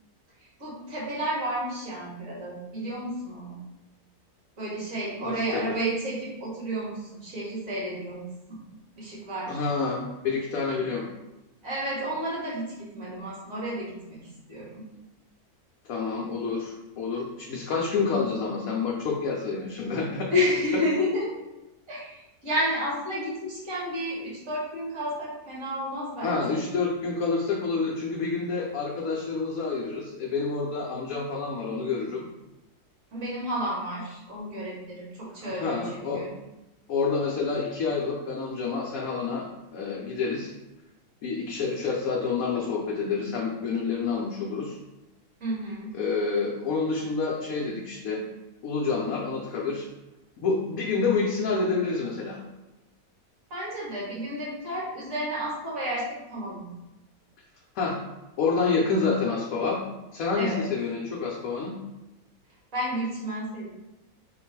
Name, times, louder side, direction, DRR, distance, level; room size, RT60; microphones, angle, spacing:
voice 1, 0.6-3.5 4.6-8.6 9.0-9.7 11.6-14.2 14.5-14.8 20.3-21.4 21.9-26.6 33.1-36.4 45.4-45.9 53.5-56.7 60.3-60.6 62.7-63.7, equal, 60° right, -6 dB, 2.0 m, -31 dB
voice 2, 5.2-5.8 9.5-11.0 15.9-20.4 20.7-20.8 26.2-32.3 35.4-36.2 36.9-39.4 39.7-40.5 41.2-44.8 45.9-48.2 48.6-49.9 50.4-52.4 57.7-58.0 58.4-59.8 60.1-61.8, left 4 dB, 70° left, -3 dB, 1.0 m, -28 dB
3.8 x 2.6 x 4.4 m, 0.98 s
omnidirectional pair, 1.6 m